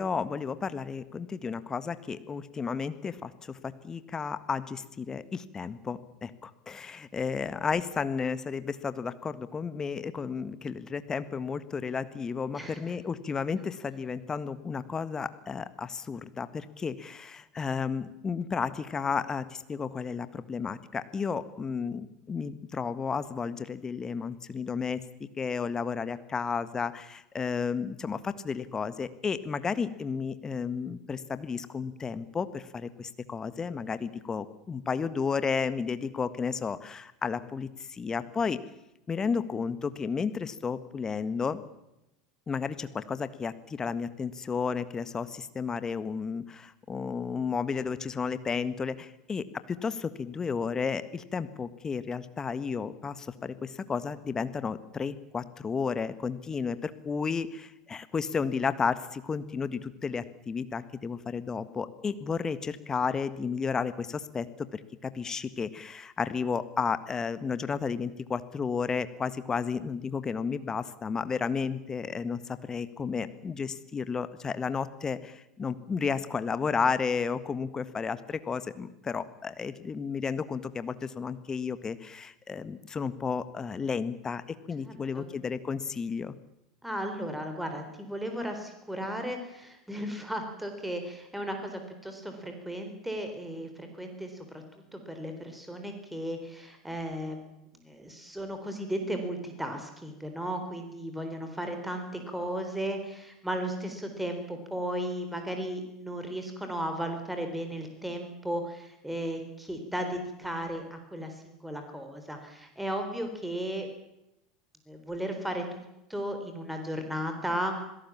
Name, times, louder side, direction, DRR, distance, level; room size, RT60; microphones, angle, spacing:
voice 1, 0.0-25.0 25.4-38.6 39.1-41.6 42.5-64.5 64.7-84.4 84.7-86.3, left 5 dB, 25° left, 13 dB, 1.6 m, -32 dB
voice 2, 12.5-12.9 84.8-85.3 86.8-94.6 94.9-97.4 97.8-113.9 114.9-117.8, equal, 5° right, 5 dB, 3.9 m, -35 dB
27.0 x 17.5 x 7.3 m, 0.89 s
figure-of-eight pair, 75°, 3 cm